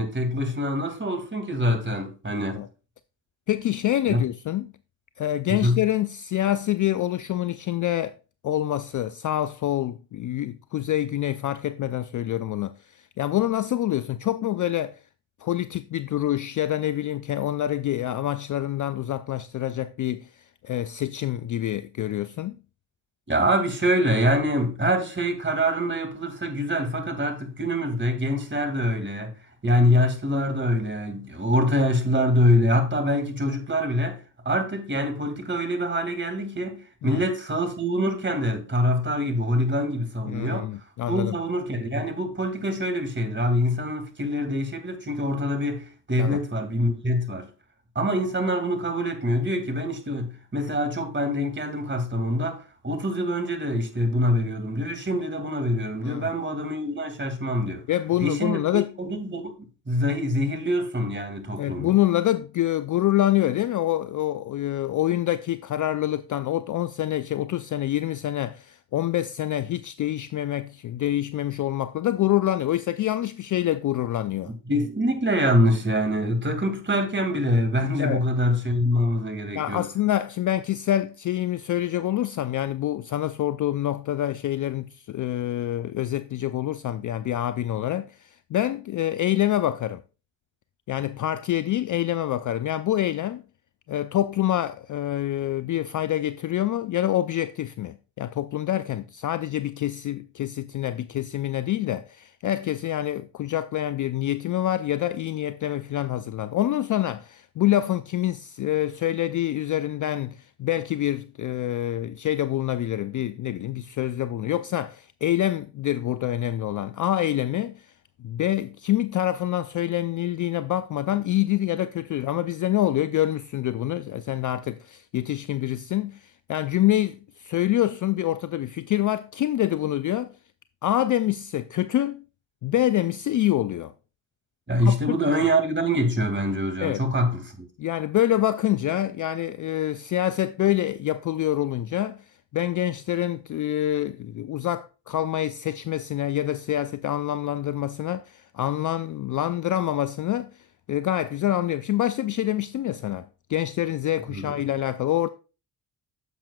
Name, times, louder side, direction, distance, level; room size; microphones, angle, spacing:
voice 1, 0.0-2.6 4.1-4.2 5.5-5.8 23.3-29.3 29.6-34.2 34.5-40.7 41.1-47.5 48.0-57.8 58.2-59.5 59.9-61.9 74.5-79.9 134.7-137.7 154.3-154.5, equal, 20° right, 2.2 m, -25 dB
voice 2, 3.5-4.7 5.2-8.1 8.4-15.0 15.4-22.6 37.0-37.2 40.3-41.3 46.2-46.4 56.0-56.3 57.9-58.9 61.6-74.5 78.0-78.2 79.5-90.0 90.9-93.4 93.9-117.9 118.2-130.3 130.8-132.2 132.6-133.9 134.8-135.0 136.8-137.0 137.8-142.3 142.5-155.3, left 13 dB, 40° left, 0.4 m, -26 dB
9.9 x 7.2 x 2.3 m
hypercardioid pair, 45°, 50 cm